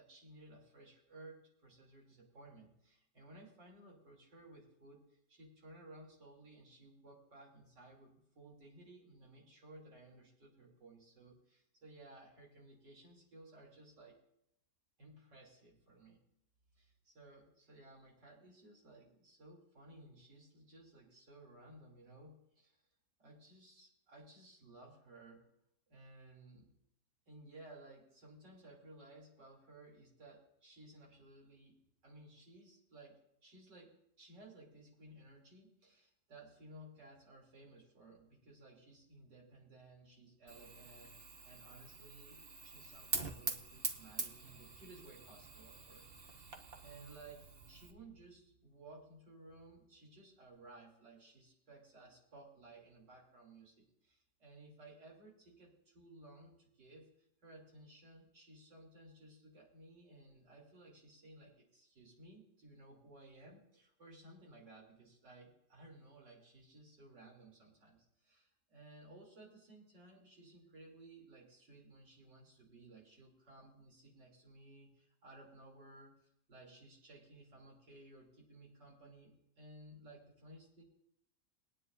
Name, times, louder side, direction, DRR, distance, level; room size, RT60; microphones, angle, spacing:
voice 1, 0.0-14.2 15.0-16.2 16.7-22.8 23.2-25.4 25.9-26.7 27.3-31.8 32.0-41.1 41.4-46.1 46.4-57.1 57.4-76.2 76.5-80.8, right 2 dB, 85° right, -3 dB, 4.0 m, -58 dB
Fire, 40.5-47.9, right 4 dB, 40° right, 1.1 m, -45 dB
22.0 x 10.0 x 2.7 m, 0.77 s
omnidirectional pair, 1.8 m